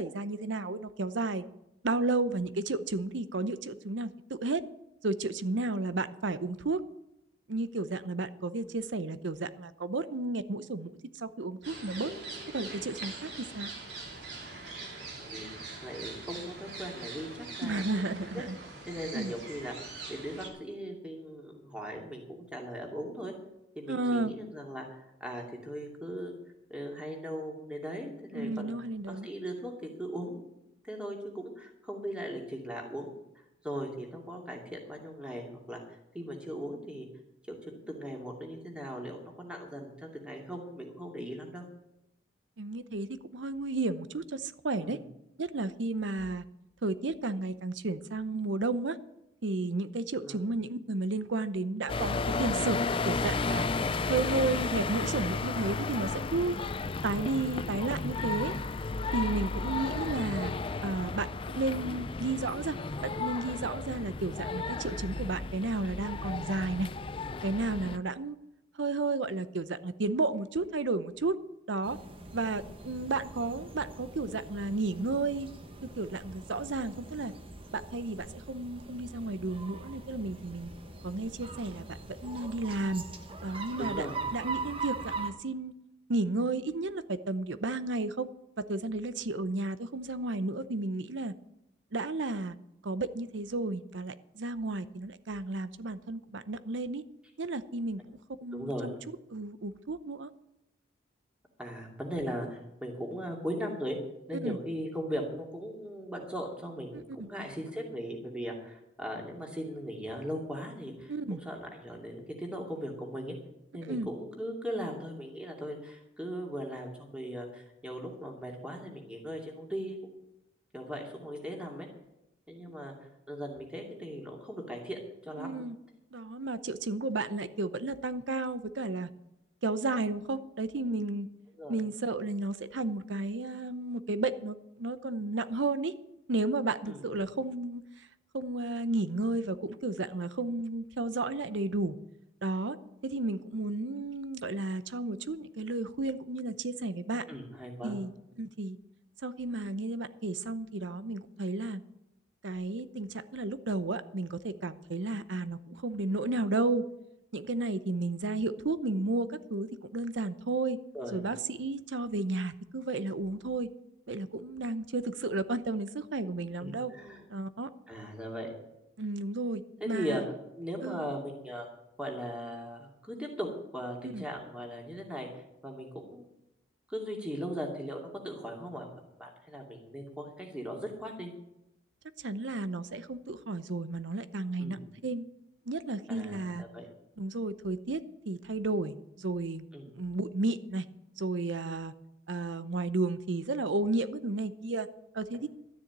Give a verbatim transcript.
xảy ra như thế nào ấy, nó kéo dài bao lâu và những cái triệu chứng thì có những triệu chứng nào thì tự hết, rồi triệu chứng nào là bạn phải uống thuốc. Như kiểu dạng là bạn có việc chia sẻ là kiểu dạng là có bớt nghẹt mũi sổ mũi thì sau khi uống thuốc nó bớt. Thế còn cái triệu chứng khác thì sao? Vậy không có thói quen là ghi chắc ra. Cho nên là nhiều khi là đến đến bác sĩ khi hỏi mình cũng trả lời ấp úng thôi. Thì mình chỉ Ờ, nghĩ được rằng là à thì thôi cứ ờ, hay đâu đến đấy, thế thì ừm, đến đâu còn hay đến bác đấy. sĩ đưa thuốc thì cứ uống thế thôi chứ cũng không ghi lại lịch trình là uống rồi thì nó có cải thiện bao nhiêu ngày hoặc là khi mà chưa uống thì triệu chứng từng ngày một nó như thế nào, liệu nó có nặng dần theo từng ngày không, mình cũng không để ý lắm đâu. Nếu như thế thì cũng hơi nguy hiểm một chút cho sức khỏe đấy. Nhất là khi mà thời tiết càng ngày càng chuyển sang mùa đông á, thì những cái triệu chứng mà Ừm, những người mà liên quan đến đã có cái tiền sử, kiểu dạng là hơi hơi nghẹt mũi, sổ mũi như thế thì nó sẽ cứ tái đi tái lại như thế. Thì mình cũng nghĩ là, ờ, bạn nên ghi rõ ra, bạn nên ghi rõ ra là, kiểu dạng là, cái triệu chứng của bạn cái nào là đang còn dài này, cái nào là nó đã hơi hơi, gọi là, kiểu dạng là, tiến bộ một chút, thay đổi một chút. Đó, và, ừm, bạn có bạn có, kiểu dạng là, nghỉ ngơi theo kiểu dạng rõ ràng không? Tức là bạn thay vì bạn sẽ không không đi ra ngoài đường nữa này, tức là mình thì mình có nghe chia sẻ là bạn vẫn, a, đi làm, đó, nhưng mà đúng đã rồi. đã nghĩ đến việc dạng là xin nghỉ ngơi ít nhất là phải tầm, kiểu, ba ngày không? Và thời gian đấy là chỉ ở nhà thôi, không ra ngoài nữa vì mình nghĩ là đã là có bệnh như thế rồi và lại ra ngoài thì nó lại càng làm cho bản thân của bạn nặng lên ấy, nhất là khi mình cũng Đúng không chăm rồi. chút ừ, uống thuốc nữa. À, vấn đề là mình cũng, a, cuối năm rồi ấy, nên nhiều Ừm, khi công việc nó cũng bận rộn, xong ừm, mình ừm, cũng ngại xin sếp nghỉ, bởi vì, à, à, nếu mà xin nghỉ, à, lâu quá thì cũng ừm, sợ nó ảnh hưởng đến cái tiến độ công việc của mình ấy. Nên mình ừm, cũng cứ cứ làm thôi, mình nghĩ là thôi cứ vừa làm xong rồi, ờ, nhiều lúc mà mệt quá thì mình nghỉ ngơi trên công ty ấy, cũng kiểu vậy, xuống phòng y tế nằm ấy. Thế nhưng mà dần dần mình thấy cái tình hình nó cũng không được cải thiện cho lắm. ừm. Đó, mà triệu chứng của bạn lại, kiểu, vẫn là tăng cao với cả là kéo dài, đúng không? Đấy thì mình Đúng rồi, mình sợ là nó sẽ thành một cái, a, một cái bệnh nó nó còn nặng hơn ấy, nếu mà bạn thực sự ừm, là không không, a, nghỉ ngơi và cũng, kiểu dạng là, không theo dõi lại đầy đủ. Đó, thế thì mình cũng muốn, gọi là, cho một chút những cái lời khuyên cũng như là chia sẻ với bạn. ừm, hay quá. Thì ừm, thì sau khi mà nghe bạn kể xong thì đó, mình cũng thấy là cái tình trạng tức là lúc đầu á, mình có thể cảm thấy là, à, nó cũng không đến nỗi nào đâu. Những cái này thì mình ra hiệu thuốc mình mua các thứ thì cũng đơn giản thôi, Rồi, rồi bác sĩ cho về nhà thì cứ vậy là uống thôi. Vậy là cũng đang chưa thực sự là quan tâm đến sức khỏe của mình lắm ừm, đâu. Đó, à, ra vậy. ừm, đúng rồi. Thế thì, Mà ờ, nếu ừ, mà mình, ờ, gọi là, cứ tiếp tục, ờ, tình ừm. trạng, gọi là, như thế này và mình cũng cứ duy trì lâu dần thì liệu nó có tự khỏi không ạ bạn? Hay là mình nên có cái cách gì đó dứt khoát đi? Chắc chắn là nó sẽ không tự khỏi rồi mà nó lại càng ngày nặng Ừm, thêm. Nhất là khi à, là ra vậy. đúng rồi, thời tiết thì thay đổi, rồi, Ừm, ừm, bụi mịn này, rồi, à, à, ngoài đường thì rất là ô nhiễm các thứ này kia. Ờ, thế thì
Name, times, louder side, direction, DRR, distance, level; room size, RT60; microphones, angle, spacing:
voice 1, 0.0-1.4 1.8-4.6 5.0-6.8 7.5-12.1 12.5-13.7 17.6-18.6 19.1-19.3 23.9-24.3 28.3-29.3 41.2-41.3 42.6-45.0 45.4-46.4 46.8-49.0 49.4-53.7 54.1-56.6 57.0-58.5 59.1-60.5 60.8-62.8 63.0-66.9 67.4-68.4 68.8-71.4 71.7-72.0 72.3-75.5 76.0-77.3 77.7-80.7 81.0-83.0 83.4-84.1 84.3-85.7 86.1-88.3 88.7-91.3 91.9-92.6 92.8-97.0 97.4-98.0 98.4-98.9 99.3-100.3 104.4-104.6 107.2-107.3 111.1-111.4 113.9-114.1 125.4-125.8 126.1-129.1 129.6-131.3 131.7-135.9 136.3-137.8 138.3-142.0 142.4-142.8 143.0-147.2 147.8-148.1 148.4-148.8 149.2-151.8 152.4-156.8 157.3-160.8 161.1-163.7 164.1-166.9 167.3-167.7 169.0-169.6 169.9-170.3 170.8-171.1 174.0-174.2 182.2-185.3 185.7-186.6 187.2-188.0 188.3-189.7 189.9-190.9 191.2-191.9 192.3-194.9 195.1-195.5, right 2 dB, 80° right, 14 dB, 0.8 m, -33 dB
sound 1, 11.6-20.5, right 3 dB, 65° right, 3.0 m, -43 dB
voice 2, 15.8-18.1 18.3-18.4 18.9-19.8 20.1-23.3 23.8-26.4 26.7-28.7 29.1-30.4 30.8-37.1 37.5-41.7 44.8-45.0 50.2-50.5 83.8-84.2 98.5-98.9 101.6-104.0 104.3-113.3 113.7-120.1 120.7-121.9 122.5-125.6 131.6-131.8 136.9-137.0 147.3-148.0 160.9-161.2 166.6-167.3 167.9-168.5 169.8-170.2 170.6-171.7 172.0-176.3 176.9-178.9 179.2-181.3 184.6-184.8 186.1-186.9 189.7-189.9, equal, 5° right, 0 dB, 2.5 m, -39 dB
sound 2, 51.9-68.0, left 4 dB, 30° left, 0.4 m, -33 dB
sound 3, 71.8-85.3, right 3 dB, 30° right, 1.1 m, -42 dB
13.0 x 7.0 x 8.9 m, 0.87 s
head